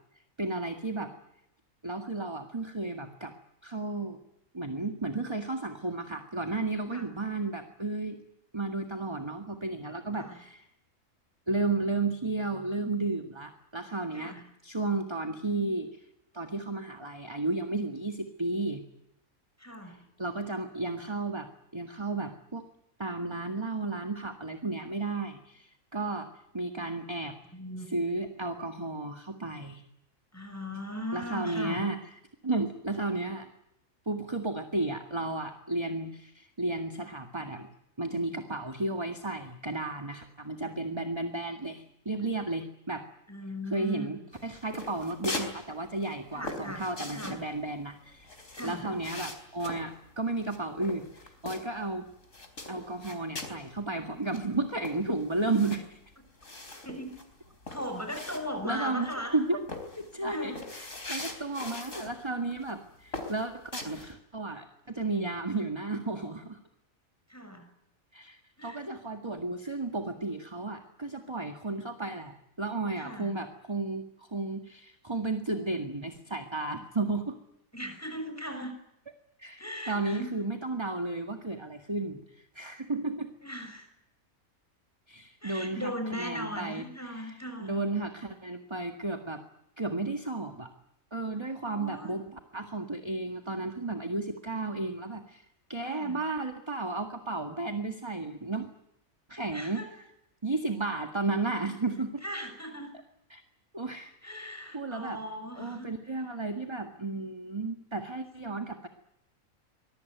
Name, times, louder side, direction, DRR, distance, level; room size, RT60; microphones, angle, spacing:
voice 1, 0.4-1.1 1.8-3.3 3.6-4.2 4.5-8.2 8.5-10.7 11.5-14.4 14.6-16.0 16.3-18.8 20.2-22.6 23.0-26.3 26.5-27.3 27.9-29.8 31.1-32.0 32.4-33.5 34.1-37.7 38.0-43.1 43.7-52.1 52.7-56.0 58.6-59.6 60.0-66.6 68.1-77.4 79.4-83.3 85.1-87.3 87.6-89.4 89.8-90.7 91.1-95.4 95.7-98.7 99.3-99.8 100.4-102.2 103.3-103.4 103.7-105.2 105.6-108.9, right 2 dB, 20° right, 5 dB, 1.9 m, -33 dB
voice 2, 14.1-14.4 19.6-20.0 26.8-26.9 27.5-27.9 30.3-31.8 43.3-44.1 46.3-47.4 48.5-48.8 56.8-57.2 57.7-59.4 60.3-60.7 67.3-67.7 68.6-68.9 73.0-73.3 77.7-78.7 79.6-80.4 83.4-83.9 85.4-87.8 91.4-92.1 95.8-96.2 99.5-99.9 102.2-102.9 104.2-106.2, equal, 10° left, 7 dB, 6.3 m, -38 dB
sound 1, 44.3-45.6 45.8-51.9 52.2-53.6 54.0-54.1 54.3-58.8 59.1-59.3 59.7-62.2 62.5-62.8 63.1-64.1, left 2 dB, 65° left, 4.6 m, -41 dB
24.5 x 22.0 x 9.4 m, 0.80 s
omnidirectional pair, 1.5 m